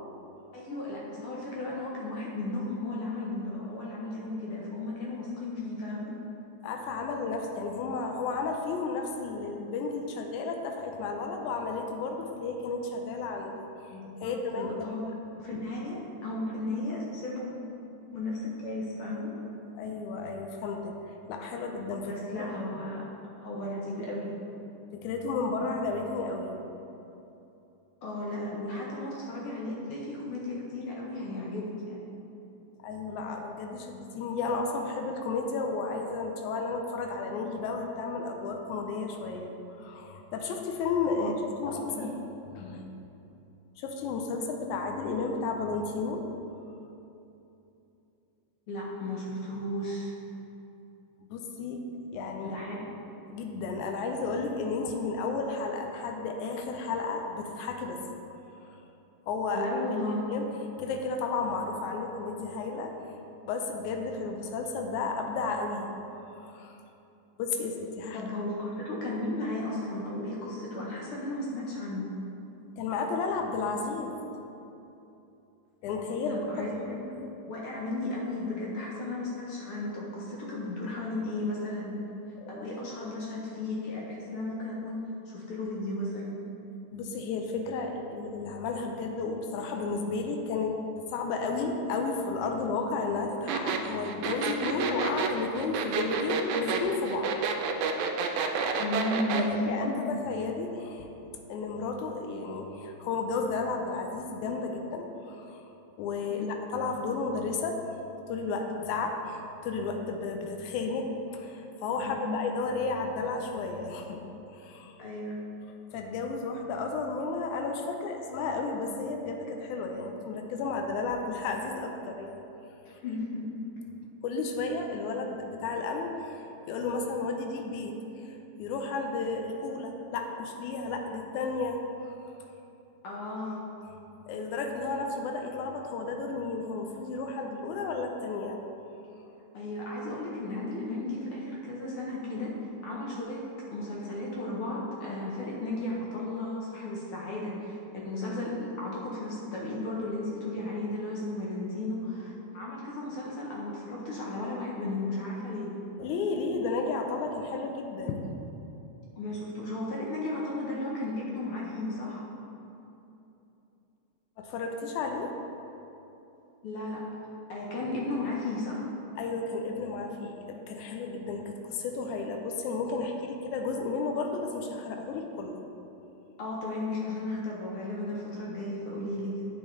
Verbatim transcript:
أيوه، لأ بس هو الفكرة بقى إن هو كان واحد منهم، هو اللي عمل من هو اللي عمل فيهم كده، فهُم كانوا واثقين فيه، فاهمة؟ عارفة عملوا نفس يعني هما هو عمل فيهم نفس اللي البنت اللي شغالة اتفقت مع الولد وعملته برضه في اللي هي كانت شغالة عنده. هي كمان بالضبط، هو في النهاية هم في النهاية شربوا من نفس الكاس، فاهمة؟ أيوه أيوه فهمتك. لا حلوة جدا بس لأ، فكرته. هو هو لذيذ أوي. فكرته من بره عجبتني قوي. آه، لأ، وحتى لمّا تتفرّجي عليه هتلاقي فيه كوميديا كتيرة أوي هيعجبِك يعني. ايوه لا بجد شدتيني ليه، انا اصلا بحب الكوميديا وعايزه متشوقه ان انا اتفرج على نيلي بقى وهي بتعمل ادوار كوميديه شويه. طب شفتي فيلم آه، شفتي مسلسل شفتي المسلسل بتاع عادل امام بتاع فالنتينو؟ لأ، ما شُفتهوش. بصي يعني ده حلو؟ جدا انا عايزه اقولك ان انتي من اول حلقه لحد اخر حلقه بتضحكي بس. هو لا عادل والله. امام كده كده طبعا معروف عنه كوميديا هايله، بس بجد في المسلسل ده ابدع قوي. بصي يا ستي طب هو قصته كان مين معاه أصلًا أو إيه قصته؟ أنا حاسة إن أنا ما سمعتش عنه. كان معاه دلال عبد العزيز، كانت هي طب البطلة. عايزة واقع مني أوي بجد، حاسة إن أنا ما سمعتش عنه. طب قصته كانت بتدور حوالين إيه مثلًا؟ أو إيه أشهر مشهد فيه بحيث إن أنا ممكن أكون شُفت له فيديو مثلًا؟ بصي هي الفكرة اللي اللي عملها بجد وبصراحة بالنسبة لي كانت صعبة قوي قوي في الأرض الواقع إنها تتحقق. هو اتجوز اتنين وقعد الاتنين في البيت ماسكين في بعض. إمم. لكن أنت تخيلي إن مراته يعني هو متجوز دلال عبد العزيز جامدة جدا، ولا طالعة في دور مدرسة طول الوقت بتزعق، طول الوقت ب- بتتخانق، فهو حابب بقى يدور ايه على الدلع شوية. أيوه. فاتجوز واحدة أصغر منها أنا مش فاكرة اسمها قوي، بس هي بجد كانت حلوة يعني كنت مركزة مع دلال عبد العزيز أكتر يعني. كل شوية الولد بتاع الأمن يقول له مثلا ودي دي البيت، يروح عند الأولى لا مش ليها لا دي التانية، آه. لدرجة إن هو نفسه بدأ يتلخبط هو ده دور مين، هو المفروض يروح عند الأولى ولا التانية. أيوه، عايزة أقول لِك إن عادل إمام جه في آخر كذا سنة كده عمل شوية مسلسلات ورا بعض، آآ فرقة ناجي عطا الله، صاحب السعادة، المسلسل أعتقد في نفس التوقيت برضه اللي أنتِ بتقولي عليه ده اللي هو اسمه فالنتينو، عمل كذا مسلسل أنا ما اتفرجتش على ولا واحد منهم مش عارفة ليه. ليه ليه ده ناجي عطا الله كان حلو جدا. ما شفتوش. هو فرقة ناجي عطا الله ده اللي هو كان ابنه معاه فيه صح؟ ما اتفرجتيش عليه؟ لا، لأ، آآ كان ابنه معاه فيه صح؟ أيوة كان ابنه معاه فيه، كان حلو جدا، كانت قصته هايلة. بصي أنا ممكن أحكي لك كده جزء منه برضه بس مش هحرقهولك كله. آه تمام ماشي، عشان أنا هاتابعه غالبًا الفترة الجاية فقولي لي كده.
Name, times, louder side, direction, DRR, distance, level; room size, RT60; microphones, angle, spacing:
voice 1, 0.5-6.1 13.9-15.0 15.4-17.5 18.1-19.3 22.0-23.0 23.4-24.3 28.0-32.0 41.2-41.4 41.7-42.2 42.6-42.8 48.7-50.1 52.4-52.8 59.5-60.2 68.1-72.1 76.2-76.9 77.5-81.9 82.5-85.0 85.3-86.3 98.8-100.0 106.3-106.5 112.0-112.4 115.0-115.4 123.0-123.6 133.0-133.6 139.5-142.5 142.8-143.4 143.7-155.7 159.2-162.2 166.6-167.0 167.5-168.8 176.4-179.4, left 2 dB, 70° left, -4 dB, 1.3 m, -34 dB
voice 2, 6.6-14.7 19.8-20.9 21.3-22.1 22.4-22.5 24.9-26.6 32.8-42.1 42.6-42.8 43.8-46.3 51.2-51.8 52.1-52.6 53.3-58.0 58.6-58.8 59.3-59.7 60.3-62.9 63.5-65.9 66.2-66.7 67.4-68.2 72.8-74.1 75.8-76.4 76.7-77.3 82.4-82.5 86.9-90.8 91.1-97.3 97.9-98.1 99.4-101.1 101.5-105.7 106.0-107.8 108.3-114.2 114.5-115.0 115.9-122.4 122.9-123.0 124.2-126.4 126.7-132.2 134.3-138.6 156.0-158.2 164.4-165.3 169.2-175.6, left 4 dB, 90° left, 3 dB, 2.0 m, -33 dB
sound 1, 93.5-99.5, right 6 dB, 85° right, 2.0 m, -29 dB
8.7 x 5.4 x 3.1 m, 2.9 s
omnidirectional pair, 3.3 m